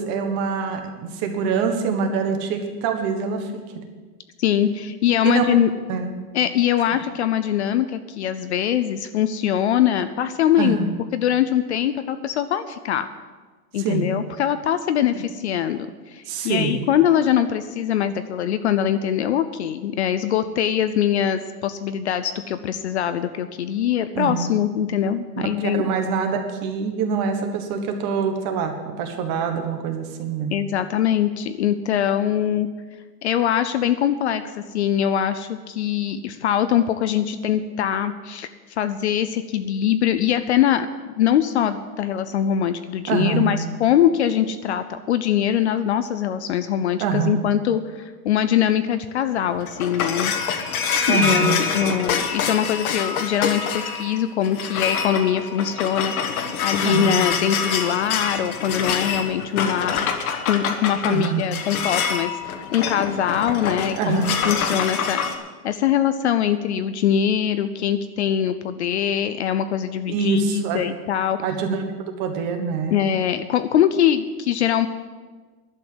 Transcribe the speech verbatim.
é uma segurança e uma garantia que talvez ela fique, né. Sim, e é E uma não din é, é, e eu acho desculpa. que é uma dinâmica que às vezes funciona parcialmente, Aham. porque durante um tempo aquela pessoa vai ficar, entendeu? Sim. Porque ela tá se beneficiando. E aí quando Sim. ela já não precisa mais daquilo ali, quando ela entendeu: "Ok, eh, esgotei as minhas possibilidades do que eu precisava e do que eu queria, Aham. próximo", entendeu? Não Aí quero vem mais nada aqui e não é essa pessoa que eu tô, sei lá, apaixonada, alguma coisa assim, né. Exatamente. Então, eu acho bem complexo, assim, eu acho que falta um pouco a gente tentar fazer esse equilíbrio e até na não só da relação romântica e do dinheiro, mas Aham. como que a gente trata o dinheiro nas nossas relações românticas Aham. enquanto uma dinâmica de casal, assim, né. Aham. Eu eu isso é uma coisa que eu geralmente pesquiso, como que a economia funciona ali, né, Aham. dentro do lar ou quando não é realmente um lar com uma família Aham. composta, mas um casal, né, e como que Aham. funciona essa essa relação entre o dinheiro, quem que tem o poder, é uma coisa Isso, dividida e a tal. a dinâmica do poder, né. Eh, co como que que geral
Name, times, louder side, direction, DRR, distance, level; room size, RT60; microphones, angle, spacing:
voice 1, 0.0-3.8 5.2-5.5 5.9-6.1 10.6-10.9 13.8-14.1 15.1-15.2 16.3-16.8 24.1-24.5 25.7-30.5 43.1-43.6 47.0-47.4 51.1-51.7 56.8-57.3 61.1-61.4 64.0-64.4 70.1-70.8 71.4-71.9 72.2-73.0, right 5 dB, 30° right, 5 dB, 1.3 m, -25 dB
voice 2, 4.4-5.7 6.3-10.8 11.1-13.1 13.7-25.9 30.5-32.7 33.2-34.4 34.7-38.5 38.8-50.3 51.1-60.0 60.5-65.2 65.6-71.4 72.9-74.9, left 10 dB, 45° left, 11 dB, 0.6 m, -22 dB
sound 1, 49.4-65.3, left 6 dB, 60° left, 1.6 m, -26 dB
11.5 x 7.5 x 9.2 m, 1.4 s
supercardioid pair, 165°, 47 cm